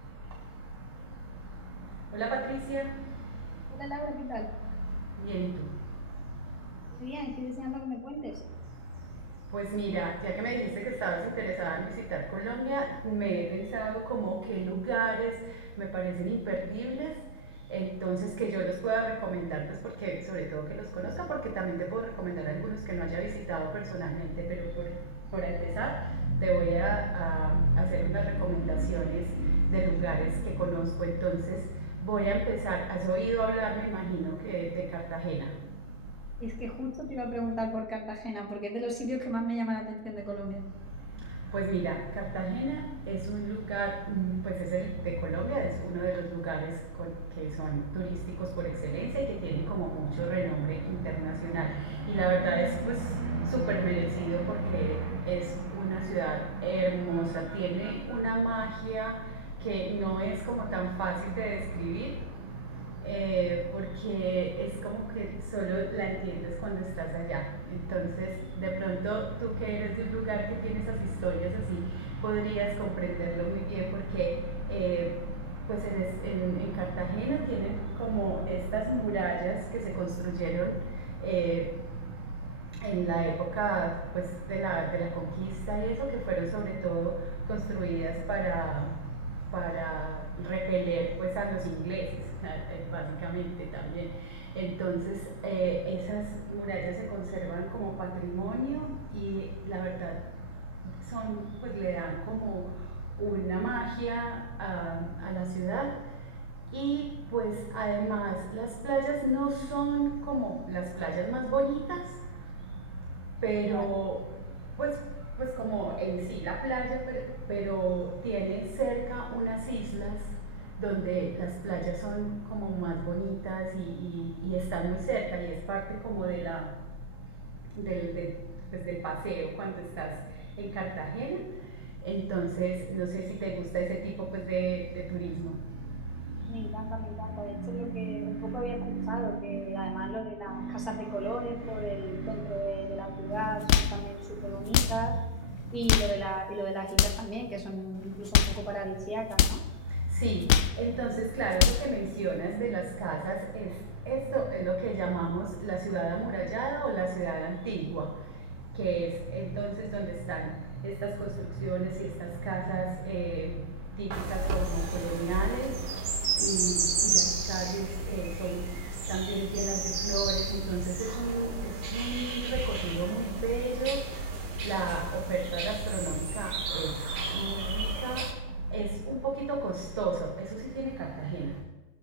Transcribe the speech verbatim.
Hola Patricia. Hola Laura, ¿qué tal? Bien, ¿y tú? Bien, estoy deseando que me cuentes. Pues mira, ya que me dijiste que estabas interesada en visitar Colombia, me he pensado como qué lugares me parecen imperdibles, entonces que yo los pueda recomendar, pues porque, sobre todo que los conozca, porque también te puedo recomendar algunos que no haya visitado personalmente, pero por, por empezar te voy a, a hacer unas recomendaciones de lugares que conozco. Entonces voy a empezar. ¿Has oído hablar, me imagino, que de Cartagena? Es que justo te iba a preguntar por Cartagena, porque es de los sitios que más me llaman la atención de Colombia. Pues mira, Cartagena es un lugar, pues es el de Colombia, es uno de los lugares que son turísticos por excelencia y que tienen como mucho renombre internacional. Y la verdad es pues súper merecido porque es una ciudad hermosa, tiene una magia que no es como tan fácil de describir, eh, porque es como que solo la entiendes cuando estás allá. Entonces, de pronto, tú que eres de un lugar que tiene esas historias así, podrías comprenderlo muy bien, porque eh, pues en, en, en Cartagena tienen como estas murallas que se construyeron eh, en la época pues, de, la, de la conquista y eso, que fueron sobre todo construidas para para repeler pues a los ingleses, básicamente también. Entonces eh, esas murallas se conservan como patrimonio y la verdad son, pues le dan como una magia a, a la ciudad. Y pues además las playas no son como las playas más bonitas, pero pues pues como en sí la playa, pero, pero tiene cerca unas islas donde las playas son como más bonitas y, y, y están muy cerca, y es parte como de la, del, de, pues del paseo cuando estás en Cartagena. Entonces no sé si te gusta ese tipo pues de, de turismo. Me encanta, me encanta. De hecho, lo que un poco había escuchado, que además lo de las casas de colores por el centro de, de la ciudad son también súper bonitas, y lo, de la, y lo de las islas también, que son incluso un poco paradisíacas, ¿no? Sí, entonces claro, lo que mencionas de las casas es esto, es lo que llamamos la ciudad amurallada o la ciudad antigua, que es entonces donde están estas construcciones y estas casas eh, típicas como coloniales. Y, y las calles eh, son también llenas de flores, entonces es un, es un recorrido muy bello. La oferta gastronómica es muy rica, es un poquito costoso, eso sí tiene Cartagena.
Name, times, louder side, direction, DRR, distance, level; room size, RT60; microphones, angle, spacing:
voice 1, 2.1-2.9 5.3-5.5 9.5-10.1 10.4-10.7 11.0-11.2 11.6-11.8 12.3-15.3 16.2-16.4 17.7-19.0 19.3-19.6 20.0-20.6 21.9-22.5 23.0-23.7 25.8-25.9 26.4-27.5 28.1-29.0 29.7-30.2 30.6-31.3 32.1-32.8 33.0-34.2 34.5-34.6 35.2-35.3 41.5-41.9 42.6-42.7 43.1-43.4 43.7-44.3 45.3-45.7 45.9-46.1 46.5-46.6 48.9-49.1 49.5-49.8 50.3-50.7 51.5-51.7 52.1-53.0 53.3-54.4 54.7-54.9 55.3-55.4 55.8-56.4 56.6-57.2 57.5-57.9 58.2-59.1 59.7-61.5 61.8-62.1 63.1-63.6 64.0-64.7 65.2-65.3 65.5-66.1 66.6-66.7 67.3-67.4 67.9-68.3 68.8-69.2 69.6-69.9 70.3-70.4 71.2-71.3 72.2-72.7 73.5-73.8 74.1-74.3 74.7-75.0 75.8-76.5 77.1-77.7 78.0-79.5 80.0-80.1 80.4-80.7 81.2-81.6 82.8-83.3 83.6-83.9 84.5-84.8 85.4-85.9 86.4-87.1 87.5-88.7 89.5-90.0 90.5-91.0 91.4-91.5 91.9-92.0 92.4-92.5 93.3-93.4 94.6-95.0 95.4-96.2 96.5-96.8 97.5-97.9 98.3-98.7 99.2-99.4 99.8-99.9 101.3-101.4 101.8-102.0 103.2-104.3 104.6-104.8 105.3-105.9 106.7-107.0 107.3-107.5 107.8-110.4 110.7-111.7 113.4-114.1 114.8-114.9 115.7-116.2 116.6-116.9 117.5-119.8 120.8-122.3 122.6-123.6 124.4-125.4 125.7-125.8 126.1-126.5 127.9-128.0 129.0-129.7 130.0-130.1 131.3-131.4 132.1-133.1 133.4-133.5 133.7-133.8 134.5-134.8 150.2-150.4 150.8-153.3 154.1-158.0 158.8-159.1 159.6-159.7 159.9-160.4 161.6-161.9 162.5-163.3 165.1-165.6 166.4-166.7 167.5-167.8 168.1-168.5 169.1-169.8 170.0-170.3 170.7-170.8 171.2-171.5 172.1-172.3 173.0-174.0 174.7-175.0 175.5-175.7 176.0-176.1 176.4-176.5 176.8-176.9 177.4-177.5 178.0-178.2 178.7-178.8 180.0-180.1, right 4 dB, 20° right, 0 dB, 0.5 m, -30 dB
voice 2, 3.7-4.5 7.0-8.4 36.4-40.6 113.7-113.9 136.5-145.2 145.7-149.6, equal, ahead, -2 dB, 1.2 m, -36 dB
sound 1, 143.5-144.0 144.6-145.0 145.7-146.2 146.9-147.3 148.1-148.6 149.3-149.6 150.3-150.8 151.4-151.9, left 8 dB, 60° left, 0.8 m, -24 dB
sound 2, 164.1-178.3, right 4 dB, 40° right, 3.4 m, -32 dB
21.0 x 12.0 x 3.1 m, 1.1 s
supercardioid pair, 175°, 46 cm